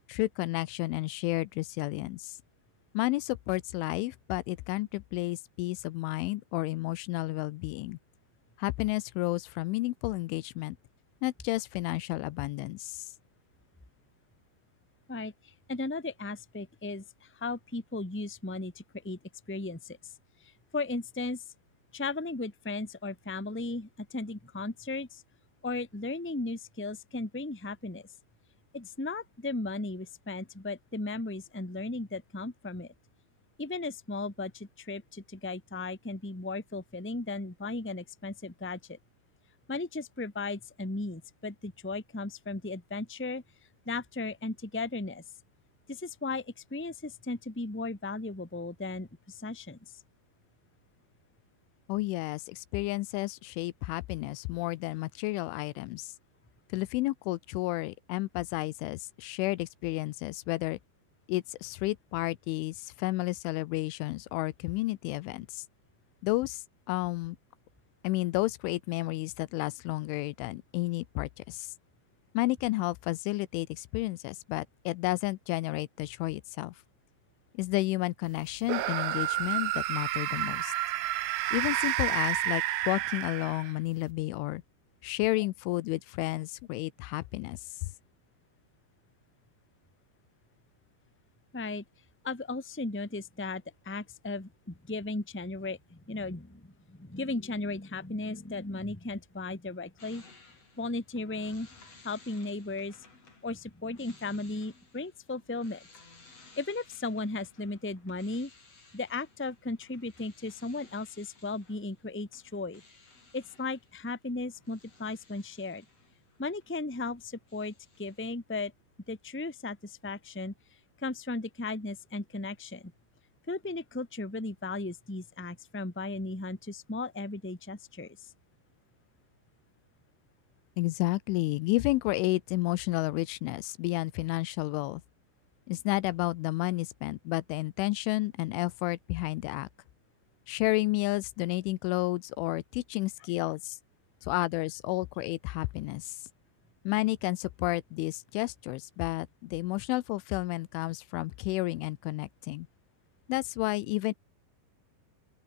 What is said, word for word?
through connection and shared resilience. Money supports life, but it can't replace peace of mind or emotional well being. Happiness grows from meaningful engagement, not just financial abundance. Right. And another aspect is how people use money to create experiences. For instance, traveling with friends or family, attending concerts, or learning new skills can bring happiness. It's not the money we spent, but the memories and learning that come from it. Even a small budget trip to Tagaytay can be more fulfilling than buying an expensive gadget. Money just provides a means, but the joy comes from the adventure, laughter, and togetherness. This is why experiences tend to be more valuable than possessions. Oh, yes, experiences shape happiness more than material items. Filipino culture emphasizes shared experiences, whether it's street parties, family celebrations, or community events. Those, um, I mean, those create memories that last longer than any purchase. Money can help facilitate experiences, but it doesn't generate the joy itself. It's the human connection and engagement that matter the most. Even simple acts like walking along Manila Bay or sharing food with friends create happiness. Right. I've also noticed that acts of giving generate, you know, giving generate happiness that money can't buy directly. Volunteering, helping neighbors, or supporting family brings fulfillment. Even if someone has limited money, the act of contributing to someone else's well being creates joy. It's like happiness multiplies when shared. Money can help support giving, but the true satisfaction comes from the kindness and connection. Filipino culture really values these acts from bayanihan to small everyday gestures. Exactly. Giving creates emotional richness beyond financial wealth. It's not about the money spent, but the intention and effort behind the act. Sharing meals, donating clothes, or teaching skills to others all create happiness. Money can support these gestures, but the emotional fulfillment comes from caring and connecting. That's why even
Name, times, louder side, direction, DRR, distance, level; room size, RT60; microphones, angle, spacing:
voice 1, 0.1-2.4 2.9-8.0 8.6-10.8 11.2-13.1 51.9-56.1 56.7-60.8 61.3-65.6 66.2-67.4 68.0-71.7 72.3-76.7 77.5-80.7 81.5-84.6 85.0-87.9 130.8-135.0 135.7-139.7 140.5-143.8 144.2-146.2 146.8-152.7 153.3-154.1, left 20 dB, 90° left, 3.3 m, -31 dB
voice 2, 15.1-19.2 19.5-20.0 20.4-21.4 21.9-25.2 25.6-28.1 28.7-32.9 33.6-39.0 39.7-43.4 43.8-45.2 45.9-49.8 91.5-91.8 92.2-100.2 100.8-101.7 102.0-103.0 103.4-105.9 106.5-108.5 108.9-112.8 113.3-115.8 116.4-118.7 119.1-120.5 121.0-122.9 123.5-128.3, left 3 dB, 5° left, 1.3 m, -36 dB
sound 1, 78.6-83.9, right 14 dB, 70° right, 3.3 m, -30 dB
sound 2, 100.0-117.2 117.4-118.3, left 4 dB, 30° left, 6.5 m, -59 dB
open air
omnidirectional pair, 5.5 m